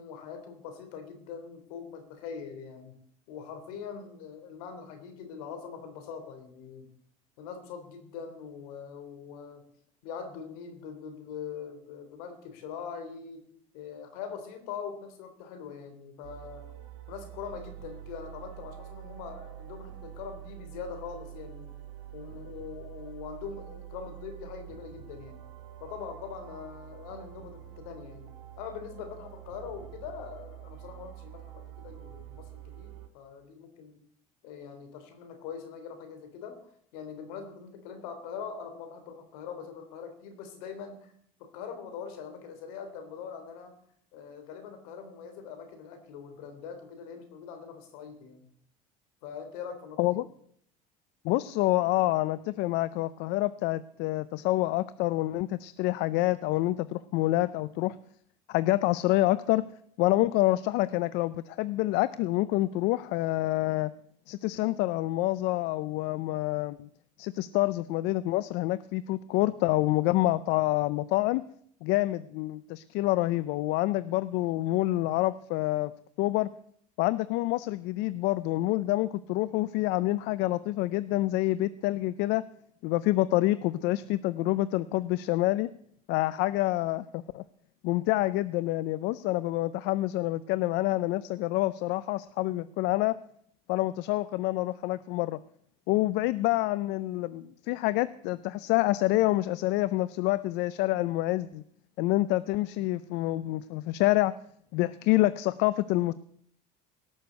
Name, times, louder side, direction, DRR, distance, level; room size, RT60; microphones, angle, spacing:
voice 1, 0.0-2.9 3.3-6.9 7.4-9.7 10.0-13.4 13.7-16.7 17.1-21.7 22.1-25.4 25.8-34.0 34.4-36.6 36.9-41.1 41.4-43.7 44.1-48.4 49.2-50.2, left 6 dB, 80° left, 7 dB, 3.3 m, -42 dB
sound 1, 16.2-33.1, right 12 dB, 90° right, 1.9 m, -46 dB
voice 2, 51.2-58.0 58.5-59.6 60.0-63.9 64.3-66.9 67.2-71.4 71.8-75.9 76.2-76.5 77.0-82.4 82.8-85.7 86.1-87.4 87.8-93.1 93.7-95.4 95.9-101.6 102.0-104.3 104.7-106.1, left 17 dB, 65° left, 16 dB, 0.6 m, -27 dB
18.0 x 6.6 x 8.0 m, 0.65 s
supercardioid pair, 110°, 18 cm